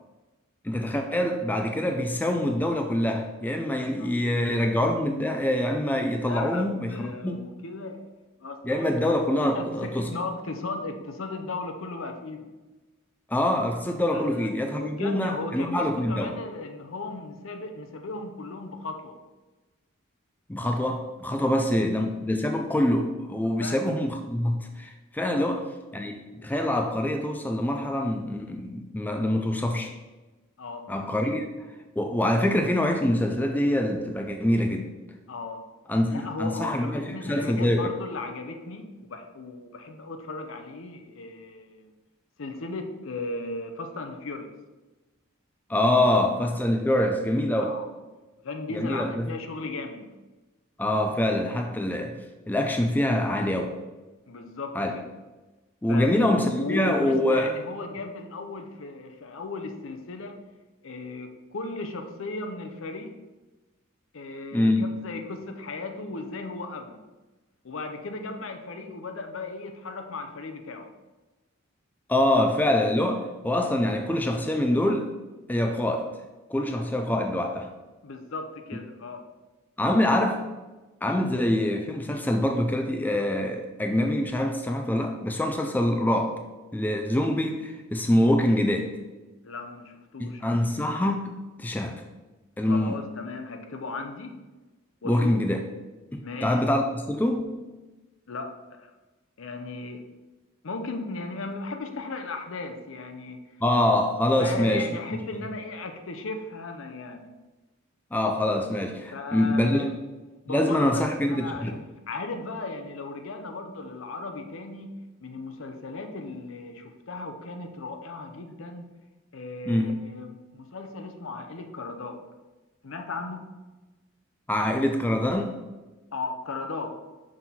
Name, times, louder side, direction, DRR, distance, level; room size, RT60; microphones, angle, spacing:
voice 1, 0.6-7.4 8.6-10.1 13.3-16.3 20.5-25.7 25.9-29.9 30.9-31.5 32.0-34.9 35.9-37.9 45.7-47.7 48.7-49.3 50.8-52.2 52.5-53.8 54.8-54.9 55.8-57.5 64.5-64.9 72.1-75.1 75.5-76.1 76.5-77.7 78.7-78.8 79.8-80.5 81.0-86.4 86.7-88.9 90.2-92.0 92.6-93.0 95.0-95.6 96.1-97.6 103.6-105.2 108.1-109.9 110.5-111.8 119.7-120.0 124.5-125.6, left 1 dB, 10° left, 4 dB, 0.3 m, -25 dB
voice 2, 6.3-8.1 8.4-8.9 9.4-12.5 14.1-14.5 14.8-19.2 21.4-21.6 23.6-23.9 25.3-25.6 30.6-30.9 31.2-31.4 35.3-35.7 36.1-41.9 42.4-44.5 47.6-47.9 48.4-50.1 54.3-55.0 55.9-56.1 56.6-60.4 60.8-63.1 64.1-67.0 67.6-70.9 78.0-79.3 89.4-90.6 92.6-94.4 95.0-95.3 96.2-96.6 98.3-98.9 99.4-100.1 100.6-103.4 104.4-107.3 109.1-109.9 110.4-111.8 112.1-114.9 115.2-118.9 119.3-122.2 122.8-123.5 126.1-126.9, left 3 dB, 70° left, 6 dB, 0.6 m, -36 dB
6.0 x 3.8 x 4.2 m, 1.2 s
head